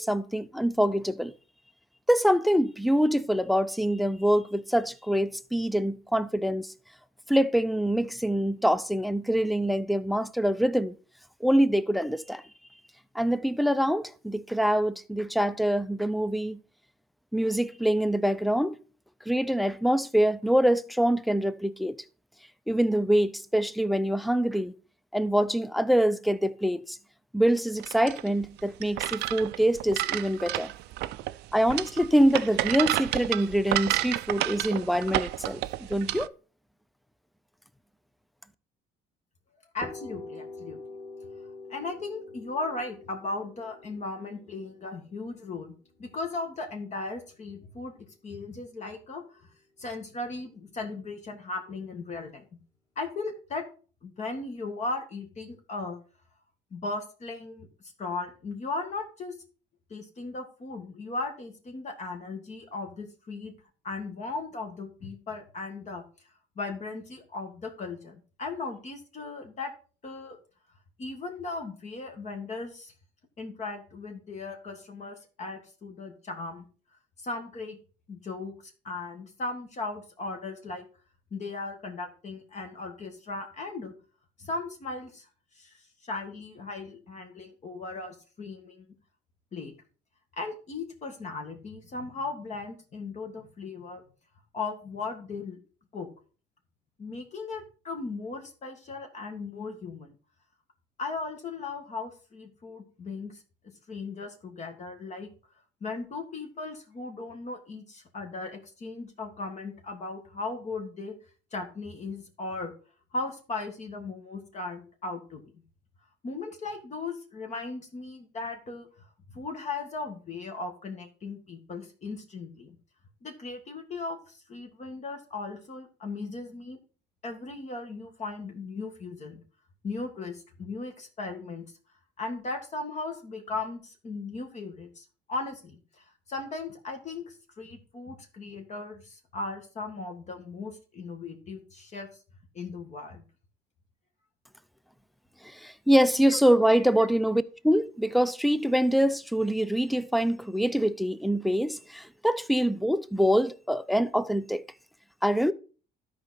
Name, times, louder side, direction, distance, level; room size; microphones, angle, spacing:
voice 1, 0.0-1.3 2.1-6.7 7.3-10.9 11.4-12.4 13.1-16.6 17.3-18.8 19.3-22.0 22.7-24.7 25.1-27.0 27.3-30.7 31.5-35.6 35.9-36.3 145.4-154.6 155.2-155.5, equal, ahead, 0.5 m, -25 dB
sound 1, 27.8-36.3, right 16 dB, 80° right, 0.4 m, -31 dB
voice 2, 39.7-40.8 41.7-45.7 46.0-47.9 48.2-49.5 49.8-52.4 52.9-53.6 54.0-56.0 56.7-57.7 58.0-59.3 59.9-63.5 63.8-66.0 66.5-69.7 70.0-70.4 71.0-72.9 73.4-76.6 77.2-77.8 78.1-78.5 78.8-80.9 81.3-83.9 84.4-85.2 85.6-88.9 89.5-89.7 90.4-94.0 94.5-95.6 95.9-96.1 97.0-100.1 101.0-105.3 105.8-111.1 111.5-112.7 113.1-115.4 116.2-118.9 119.3-122.7 123.2-126.8 127.2-129.4 129.8-131.6 132.2-142.1 142.5-143.2 146.3-146.4, left 3 dB, 45° left, 1.7 m, -37 dB
sound 2, 39.8-47.5, left 3 dB, 20° left, 2.5 m, -46 dB
12.5 x 5.0 x 4.1 m
cardioid pair, 110°, 17 cm